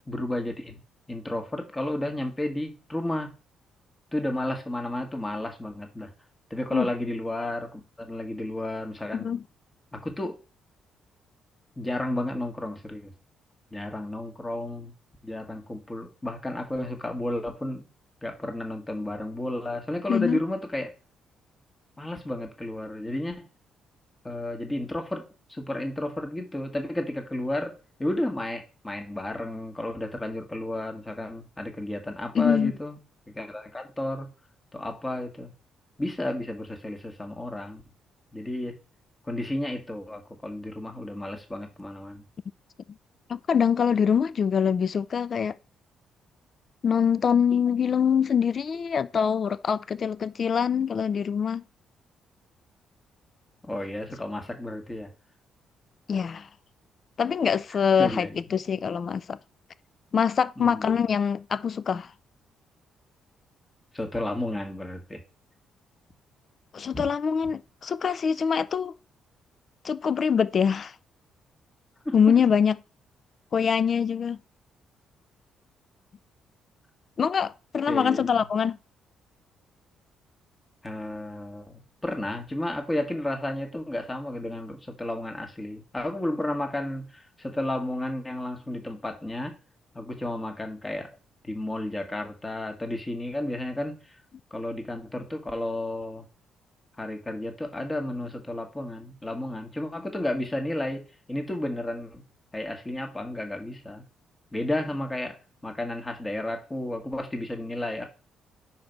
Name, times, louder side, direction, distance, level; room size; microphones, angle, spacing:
voice 1, 0.1-0.8 1.1-3.4 4.1-6.1 6.5-9.3 9.9-10.4 11.8-13.1 13.7-14.9 15.2-17.8 18.2-21.0 22.0-23.5 24.2-33.0 33.3-34.3 34.7-35.5 36.0-37.8 38.3-38.8 39.2-42.2 53.7-55.1 58.0-58.3 60.6-61.1 63.9-65.2 66.9-67.1 72.0-72.1 77.9-78.3 80.8-89.6 89.9-91.1 91.4-94.2 94.5-96.2 97.0-101.0 101.3-102.2 102.5-104.0 104.5-108.0, left 1 dB, 15° left, 1.6 m, -32 dB
voice 2, 20.1-20.4 32.3-32.7 43.3-45.5 46.8-51.6 56.1-56.5 57.2-59.4 60.1-62.1 66.7-68.9 69.8-70.9 72.1-72.8 73.5-74.4 77.2-78.8, left 7 dB, 50° left, 0.4 m, -24 dB
4.9 x 4.6 x 5.4 m
cardioid pair, 90°, 0 cm